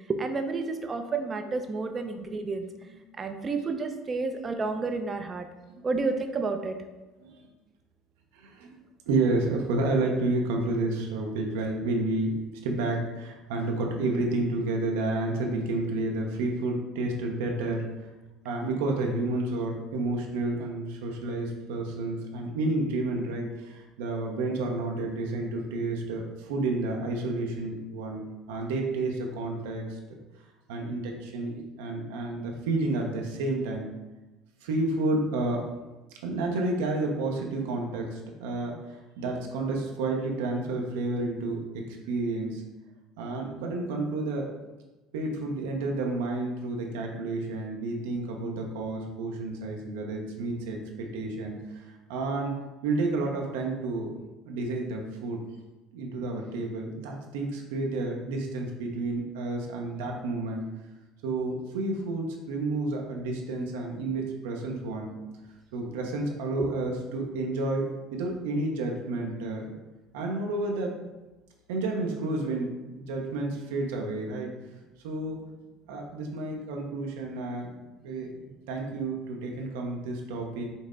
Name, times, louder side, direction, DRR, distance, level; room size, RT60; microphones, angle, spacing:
voice 1, 0.1-2.7 3.2-5.5 5.8-6.8, right 3 dB, 35° right, 6 dB, 0.5 m, -30 dB
voice 2, 8.3-8.8 9.1-18.1 18.4-30.0 30.7-33.9 34.6-35.6 36.2-42.6 43.2-44.5 45.1-52.5 52.8-54.1 54.4-55.4 55.9-60.6 61.2-65.1 65.7-69.7 70.1-70.9 71.7-74.5 75.0-75.4 75.9-80.6, right 2 dB, 80° right, 1 dB, 0.7 m, -30 dB
5.5 x 2.0 x 3.8 m, 1.1 s
supercardioid pair, 80°, 0 cm